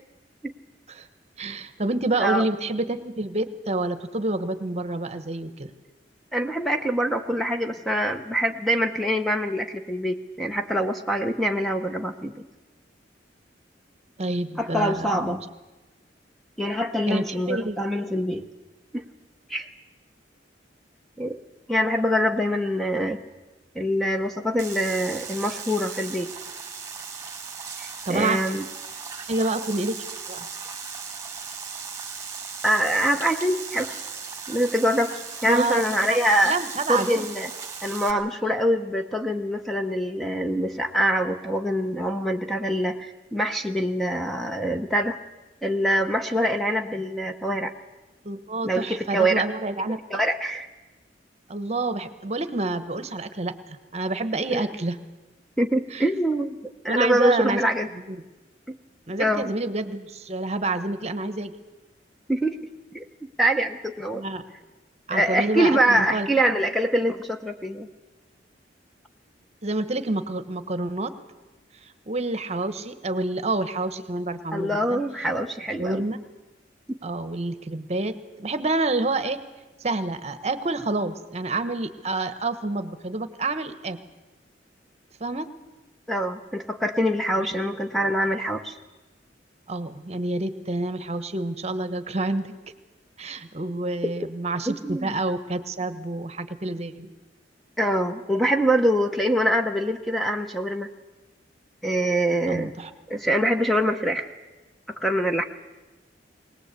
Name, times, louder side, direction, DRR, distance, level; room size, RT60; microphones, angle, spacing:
voice 1, 1.4-5.7 14.2-15.4 17.1-17.8 28.1-28.4 29.3-29.9 30.3-30.5 35.4-36.2 36.4-37.2 48.2-50.2 51.5-55.0 55.9-56.0 56.9-57.7 57.9-58.2 59.1-61.5 64.1-64.4 65.1-66.3 69.6-71.1 72.1-75.0 75.8-76.2 77.0-79.4 79.8-84.0 85.2-85.5 87.4-87.5 89.7-92.5 93.2-97.1 102.5-102.9, right 2 dB, 35° right, 11 dB, 1.1 m, -28 dB
voice 2, 6.3-12.3 14.6-15.4 16.6-18.5 18.9-19.0 19.5-19.7 21.2-21.4 21.7-23.2 23.7-26.3 27.8-28.6 32.6-33.9 34.5-36.5 36.9-37.5 37.8-45.2 45.6-47.7 48.6-49.5 50.1-50.7 54.5-54.6 55.6-56.6 56.8-57.9 59.2-59.5 62.3-62.6 62.9-63.0 63.4-64.2 65.1-67.9 74.5-76.0 86.1-88.8 94.7-95.2 97.8-100.9 101.8-102.7 103.1-104.3 105.0-105.4, equal, ahead, 5 dB, 0.8 m, -24 dB
sound 1, 24.6-38.1, right 5 dB, 20° right, 2.4 m, -37 dB
21.5 x 19.0 x 8.3 m, 1.1 s
head